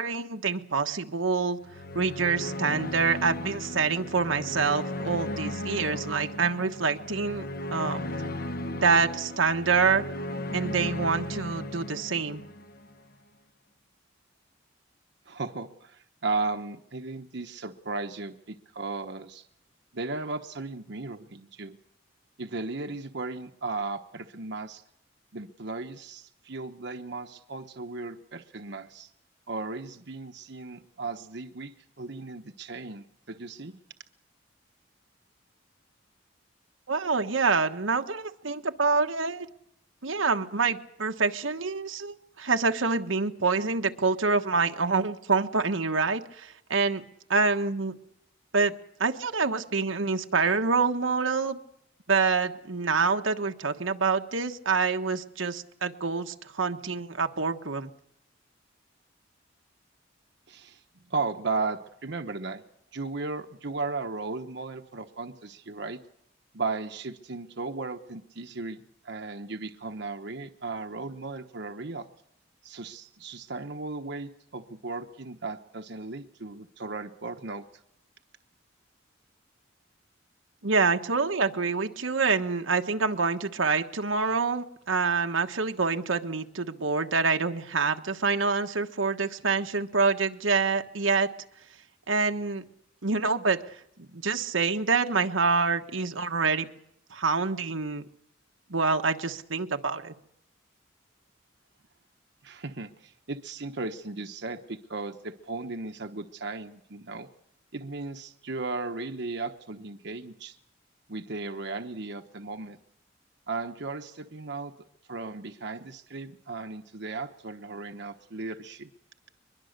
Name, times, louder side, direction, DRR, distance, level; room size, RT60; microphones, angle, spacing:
voice 1, 0.0-1.6 1.9-8.0 8.8-10.0 10.5-12.4 36.9-39.5 40.0-47.0 47.3-47.9 48.5-48.7 49.0-51.6 52.1-57.9 80.6-91.3 92.1-92.6 93.0-93.6 94.1-96.7 97.1-98.0 98.7-100.1, right 4 dB, 90° right, 6 dB, 1.3 m, -26 dB
sound 1, 1.6-12.9, left 1 dB, 55° left, 1.4 m, -36 dB
voice 2, 15.3-19.4 19.9-21.8 22.4-24.8 25.3-29.1 29.5-33.8 60.5-60.8 61.1-62.6 62.9-66.0 66.5-72.1 72.6-77.6 102.4-107.3 107.7-110.5 111.1-112.8 113.5-114.7 115.1-118.9, right 3 dB, 60° right, 7 dB, 1.1 m, -36 dB
22.5 x 22.0 x 6.7 m, 0.75 s
head